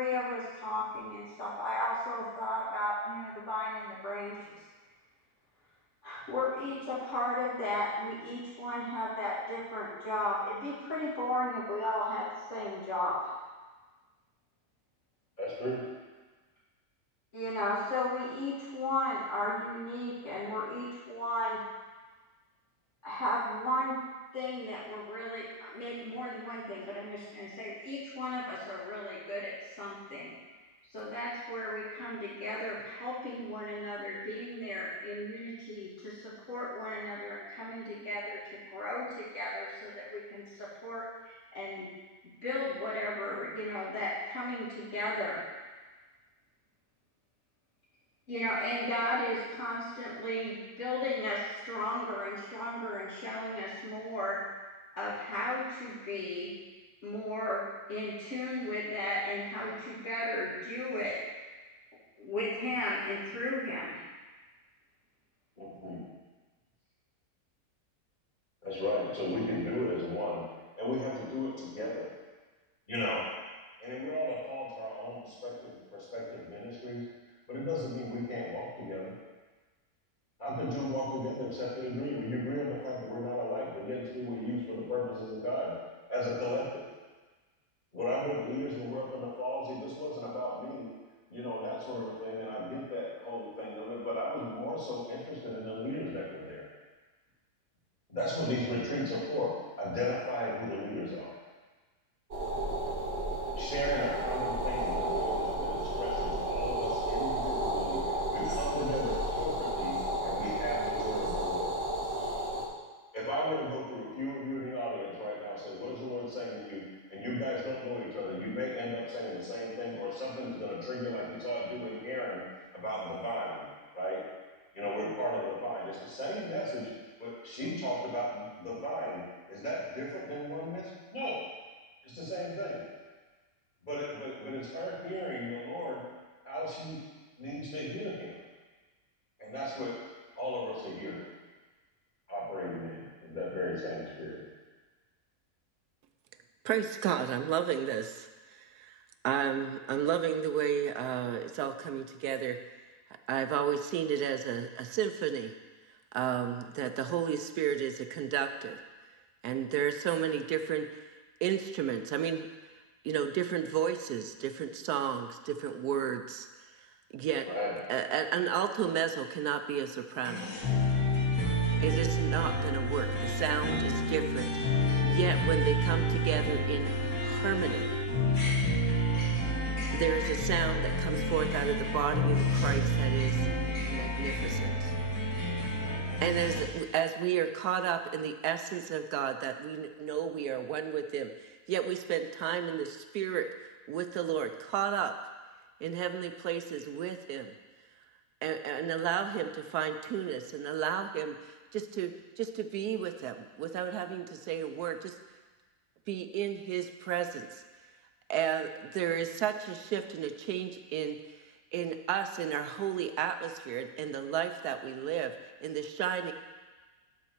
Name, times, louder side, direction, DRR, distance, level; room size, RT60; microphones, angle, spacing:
voice 1, 0.0-4.6 6.0-13.3 17.3-21.6 23.0-24.0 24.3-29.5 29.8-30.3 30.9-41.9 42.4-45.4 48.3-54.4 55.0-56.5 57.0-61.2 62.2-64.0, left 1 dB, 50° left, -9 dB, 2.0 m, -35 dB
voice 2, 15.4-15.8 65.6-66.0 68.6-70.4 70.8-72.1 72.9-73.2 73.8-77.0 77.5-79.1 80.4-85.7 86.1-86.9 87.9-90.9 91.3-96.6 98.1-99.5 99.8-101.4 103.5-109.9 110.2-111.7 113.1-116.8 117.1-122.4 122.7-123.6 123.9-124.2 124.7-126.9 127.2-129.2 129.5-131.4 132.0-132.8 133.8-136.0 136.4-137.0 137.4-138.4 139.4-140.0 140.4-141.2 142.3-144.4 167.5-167.7 185.7-186.2, left 1 dB, 30° left, -7 dB, 2.7 m, -35 dB
sound 1, 102.3-112.7, right 1 dB, 45° right, 1.3 m, -32 dB
voice 3, 146.6-148.9 149.2-152.6 153.3-155.5 156.1-158.8 159.4-160.9 161.4-162.5 163.0-166.5 167.1-167.5 167.9-170.5 171.8-176.9 177.2-177.9 179.9-183.5 183.9-184.9 186.2-193.5 193.9-195.1 195.8-197.5 198.4-205.1 206.1-207.6 208.3-211.2 211.7-215.3 215.6-216.3, right 9 dB, 85° right, 9 dB, 1.1 m, -32 dB
sound 2, 170.2-186.6, equal, 80° left, 2.5 m, -29 dB
12.0 x 4.1 x 4.4 m, 1.3 s
omnidirectional pair, 1.6 m